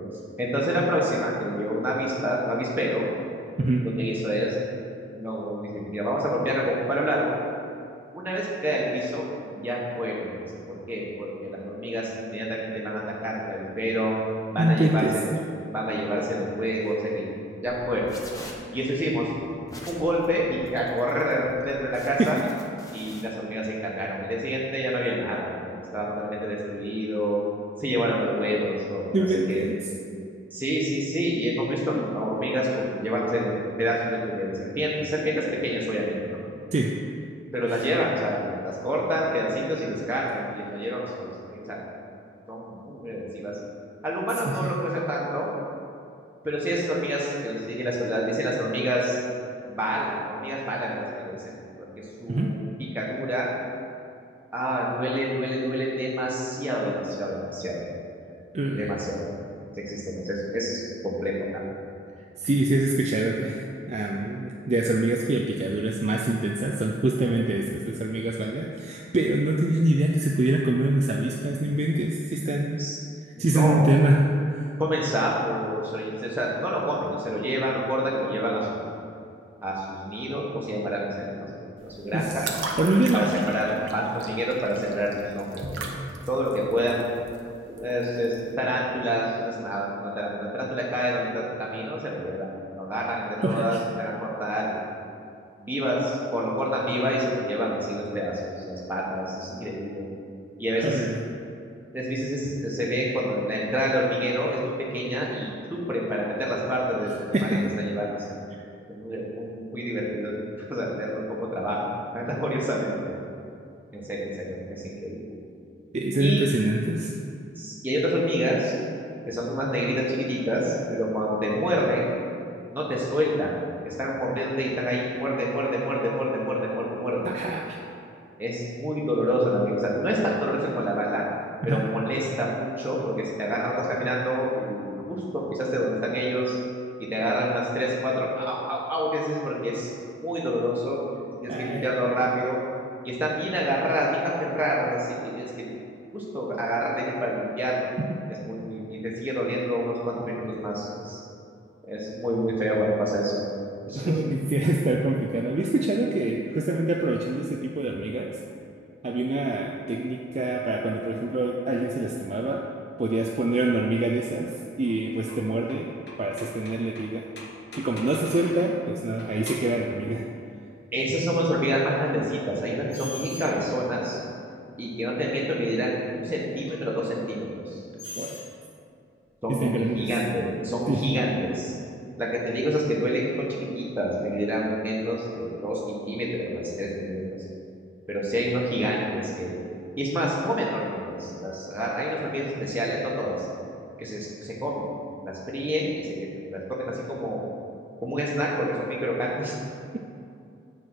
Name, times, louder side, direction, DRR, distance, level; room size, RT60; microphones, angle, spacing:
voice 1, 0.4-3.1 3.8-4.8 5.1-7.4 8.1-14.1 14.5-15.3 15.6-17.3 17.6-18.1 18.7-19.3 19.9-22.4 22.9-27.4 27.8-29.1 29.5-29.7 30.5-36.4 37.5-41.8 42.5-43.6 44.0-45.5 46.4-49.2 49.7-51.5 51.8-51.9 52.2-52.6 52.9-53.5 54.5-57.8 58.7-59.2 59.7-61.6 72.8-73.0 73.3-73.9 74.8-78.8 79.6-82.5 83.1-85.8 86.3-87.1 87.7-94.8 95.6-100.1 100.6-101.0 101.9-108.4 108.9-113.1 113.9-115.3 116.2-116.4 117.6-118.8 119.3-122.1 122.7-123.5 123.8-127.3 128.4-131.3 131.6-136.5 137.0-139.9 140.2-141.0 141.4-142.6 143.0-145.7 146.1-147.9 148.4-151.2 151.9-153.5 153.9-154.3 170.9-174.2 174.8-177.8 179.4-181.8 182.2-183.5 183.7-187.2 188.1-189.6 190.0-193.5 194.0-194.9 195.2-197.4 198.0-199.6, equal, 10° right, -5 dB, 1.3 m, -28 dB
voice 2, 14.6-15.1 22.2-22.3 29.1-29.7 36.7-36.9 37.7-37.9 44.6-44.7 52.3-52.5 58.5-59.0 62.4-63.6 63.9-72.8 73.4-74.1 74.5-74.8 82.1-82.3 82.8-83.2 93.4-93.8 100.8-101.2 107.3-107.7 115.9-117.1 127.3-127.8 131.6-131.8 141.5-141.8 148.1-148.2 153.9-158.3 159.0-162.6 163.0-164.5 164.8-165.9 166.2-167.2 167.8-170.2 178.2-178.4 179.6-180.1 180.9-181.1, right 2 dB, 35° right, 0 dB, 0.4 m, -25 dB
sound 1, 17.6-23.2, left 1 dB, 20° left, 0.8 m, -43 dB
sound 2, 81.8-88.5, right 2 dB, 80° right, 1.0 m, -37 dB
sound 3, 164.5-168.9 169.2-169.8 172.1-172.2 172.9-173.5 174.3-174.4 176.7-176.8 178.0-178.5, left 1 dB, 65° left, 1.3 m, -41 dB
8.4 x 4.6 x 6.2 m, 2.5 s
head